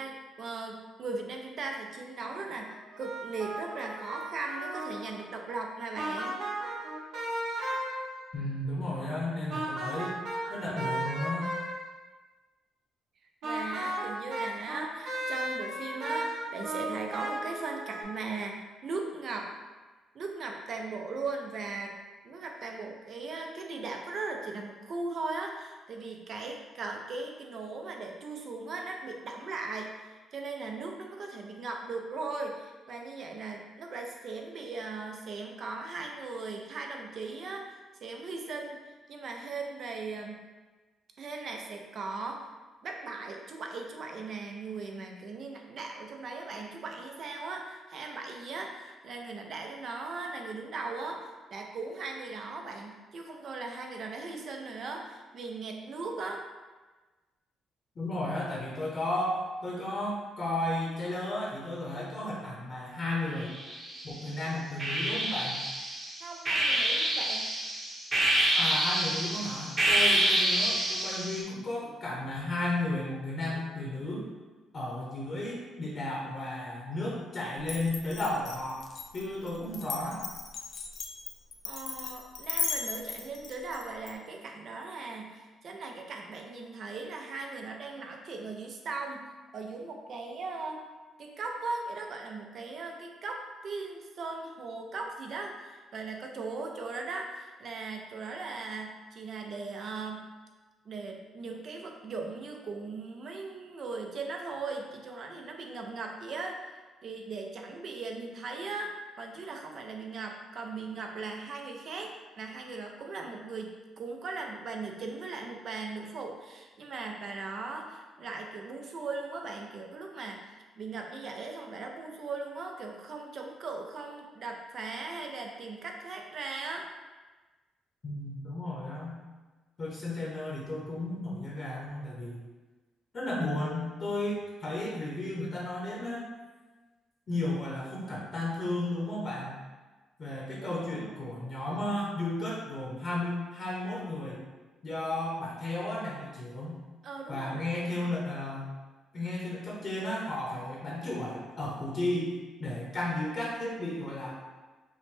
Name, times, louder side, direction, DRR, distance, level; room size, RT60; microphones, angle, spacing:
voice 1, 0.0-6.4 13.4-19.5 20.1-21.9 22.2-38.8 39.1-40.4 41.2-42.5 42.8-56.4 66.2-67.5 81.6-89.2 89.5-90.8 91.2-100.3 100.9-126.9 140.6-141.2 147.0-148.1, right 3 dB, 60° right, 2 dB, 0.6 m, -39 dB
sound 1, 2.6-5.3 6.0-8.3 9.5-11.9 13.4-18.0, right 1 dB, 80° right, 1.2 m, -35 dB
voice 2, 8.3-10.1 10.5-11.5 58.0-63.5 64.0-65.6 68.5-74.2 74.7-78.8 79.1-80.2 128.0-129.2 129.8-132.4 133.1-136.3 137.3-139.6 140.2-144.4 144.8-146.8 147.3-148.7 149.1-154.4, left 1 dB, 45° left, -4 dB, 0.9 m, -34 dB
sound 2, 63.4-64.2 64.8-71.4, right 1 dB, 30° right, 1.1 m, -27 dB
Glass, 77.6-84.1, left 5 dB, 65° left, 0.4 m, -37 dB
5.4 x 2.2 x 3.3 m, 1.3 s
cardioid pair, 90°, 0 cm